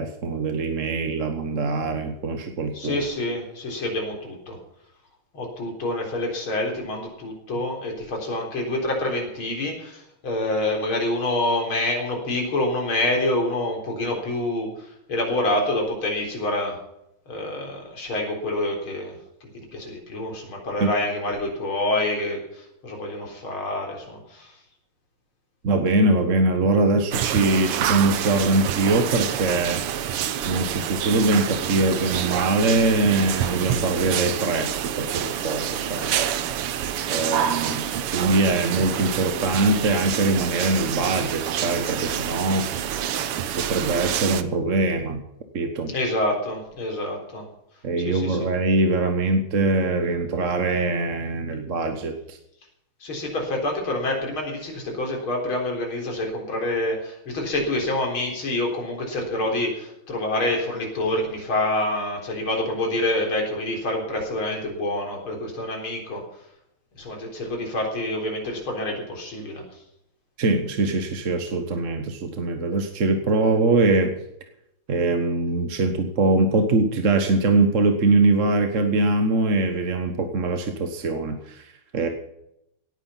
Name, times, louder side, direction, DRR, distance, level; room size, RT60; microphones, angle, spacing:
voice 1, 0.0-3.0 20.8-20.9 25.6-29.8 30.4-36.1 37.1-37.9 38.1-42.7 43.6-45.2 45.5-45.9 47.8-52.4 70.4-74.2 74.9-81.6 81.9-82.1, right 2 dB, 40° right, 6 dB, 1.5 m, -22 dB
voice 2, 2.7-4.6 5.3-14.7 15.1-16.8 17.3-19.1 19.7-22.4 22.8-24.5 45.9-47.4 48.0-48.5 53.0-66.2 67.0-69.6, left 1 dB, 65° left, 0 dB, 4.7 m, -27 dB
Eau gouttant de loin, 27.1-44.4, right 10 dB, 85° right, 1.9 m, -27 dB
17.5 x 10.0 x 5.8 m, 0.82 s
omnidirectional pair, 2.4 m